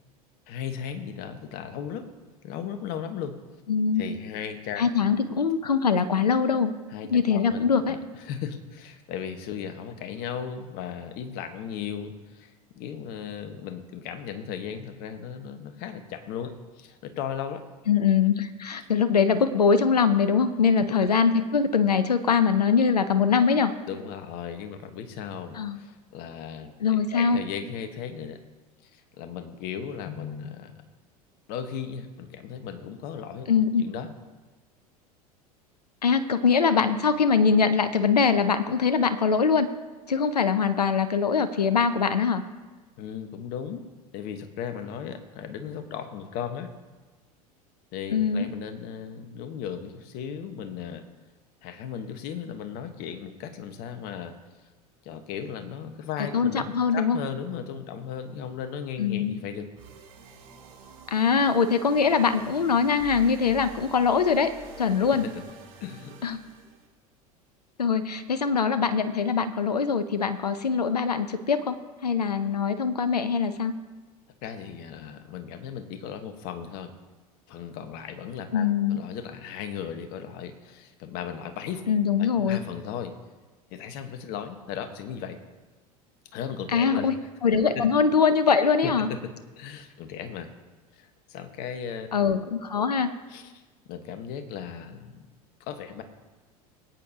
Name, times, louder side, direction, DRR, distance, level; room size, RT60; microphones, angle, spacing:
voice 1, 0.5-2.1 2.4-3.4 4.0-4.8 6.9-7.6 7.9-17.6 20.8-20.9 23.9-28.4 28.8-30.7 31.5-34.1 43.0-43.8 44.1-46.7 47.9-51.1 51.6-54.4 55.0-59.7 65.2-65.3 65.8-66.2 74.4-76.9 77.5-83.2 83.7-85.4 86.3-87.1 88.8-90.5 90.9-92.1 93.3-93.6 93.9-95.3 95.6-96.0, left 8 dB, 50° left, 8 dB, 1.3 m, -36 dB
voice 2, 3.7-4.0 4.8-6.7 7.1-8.0 17.9-23.7 25.5-25.8 26.8-27.4 33.5-33.8 36.0-39.7 40.1-42.4 48.1-48.5 56.3-57.2 59.0-59.4 61.1-64.5 64.8-65.2 66.2-66.4 67.8-73.7 78.5-79.0 81.9-82.6 86.7-87.1 87.4-89.1 92.1-93.1, left 6 dB, 85° left, 12 dB, 0.6 m, -22 dB
sound 1, 59.8-66.9, right 5 dB, 60° right, 3.4 m, -48 dB
19.5 x 8.8 x 2.9 m, 1.2 s
figure-of-eight pair, 80°, 20 cm